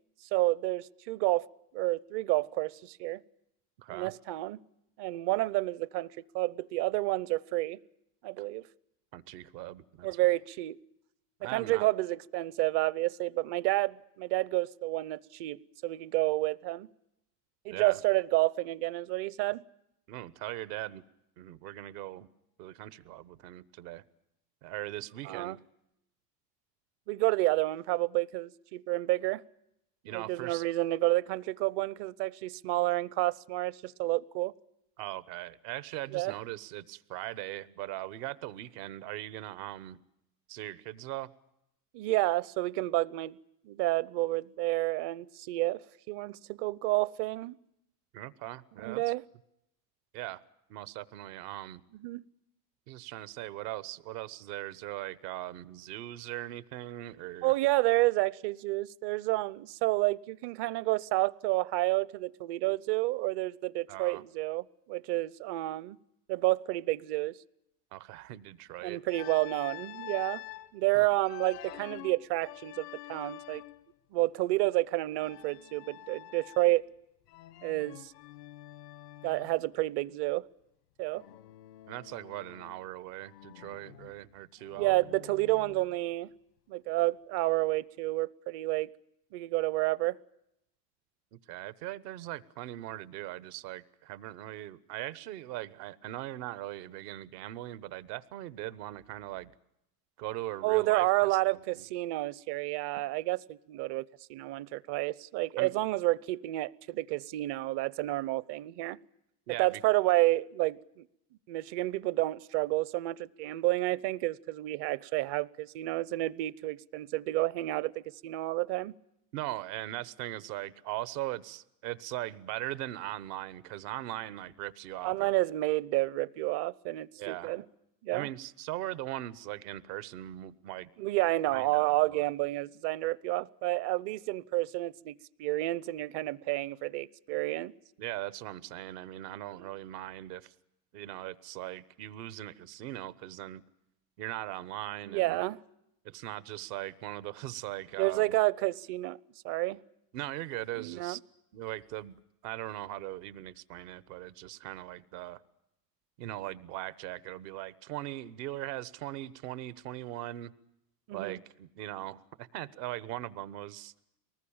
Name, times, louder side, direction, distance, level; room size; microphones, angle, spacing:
voice 1, 0.3-1.5 1.7-3.2 3.9-4.6 5.0-6.1 6.3-7.8 8.2-8.6 10.0-10.8 11.4-16.9 17.6-19.6 25.3-25.6 27.1-29.4 30.1-34.5 36.1-36.3 41.9-43.4 43.6-45.8 46.1-47.6 48.8-49.2 52.0-52.2 57.4-66.0 66.3-67.4 68.8-70.4 70.7-73.6 74.1-76.8 77.6-78.1 79.2-80.4 81.0-81.2 84.8-86.3 86.7-88.9 89.3-90.2 100.6-109.0 109.6-111.0 111.5-118.9 125.0-127.6 128.0-128.3 131.0-135.1 135.4-137.7 139.6-139.7 145.1-145.6 148.0-149.2 149.4-149.8 150.7-151.2 161.1-161.4, right 19 dB, 60° right, 0.9 m, -30 dB
voice 2, 3.8-4.1 9.1-10.1 11.4-11.9 17.7-18.0 20.1-21.1 21.4-22.3 22.6-24.0 24.6-25.6 30.0-30.6 35.0-40.0 40.5-41.3 48.1-49.1 50.1-50.4 50.7-51.8 52.9-57.5 63.9-64.2 67.9-69.0 70.9-71.1 81.9-85.0 91.3-99.5 100.2-101.9 105.6-105.7 109.5-109.8 119.3-125.3 127.2-127.5 128.1-130.9 131.5-132.3 138.0-140.5 140.9-143.6 144.2-145.4 146.0-148.3 150.1-151.2 151.5-152.2 152.4-155.4 156.2-160.5 161.1-163.9, right 15 dB, 75° right, 1.3 m, -40 dB
Organ, 69.1-70.7 71.3-73.9 75.2-76.9 77.3-79.6 81.1-82.9 83.3-86.0, left 15 dB, 85° left, 1.4 m, -47 dB
24.0 x 20.0 x 8.8 m
supercardioid pair, 90°, 48 cm